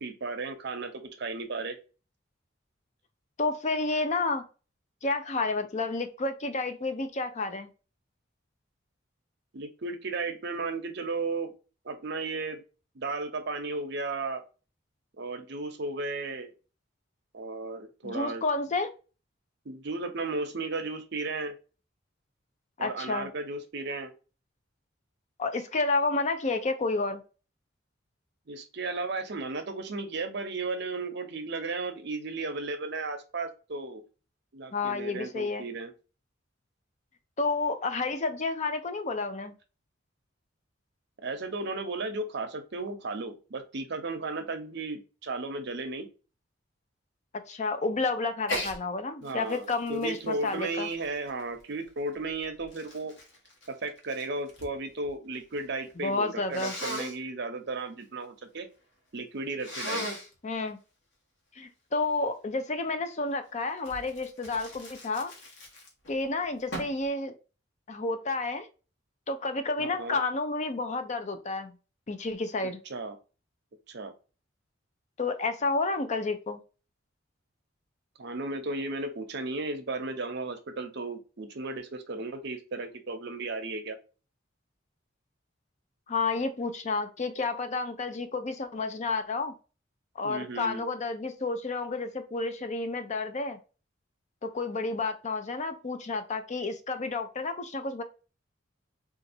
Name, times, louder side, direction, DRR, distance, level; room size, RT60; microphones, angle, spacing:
voice 1, 0.0-1.8 9.5-11.5 11.8-12.6 12.9-14.4 15.2-16.5 17.3-18.4 19.6-21.6 22.8-24.1 28.5-34.0 34.5-35.9 41.2-46.1 49.2-53.1 53.7-58.7 59.1-60.1 69.8-70.2 72.6-73.2 73.9-74.1 78.2-84.0 90.2-90.8, right 3 dB, 60° right, 7 dB, 0.7 m, -35 dB
voice 2, 3.4-4.4 5.0-7.7 18.0-18.9 22.8-23.3 25.4-27.2 34.7-35.6 37.4-39.5 47.5-50.9 56.0-56.7 60.4-60.8 61.6-65.3 66.1-67.3 67.9-68.7 69.3-71.7 72.1-72.8 75.2-76.6 86.1-89.5 90.2-93.6 94.4-98.0, left 3 dB, 40° left, 8 dB, 0.5 m, -30 dB
Sneeze, 48.4-48.8 49.2-51.6 52.3-54.7 55.0-55.7 56.5-57.2 59.6-60.3 63.8-66.1 66.7-67.0, left 1 dB, 80° left, 1.2 m, -38 dB
3.9 x 2.5 x 2.6 m, 0.33 s
head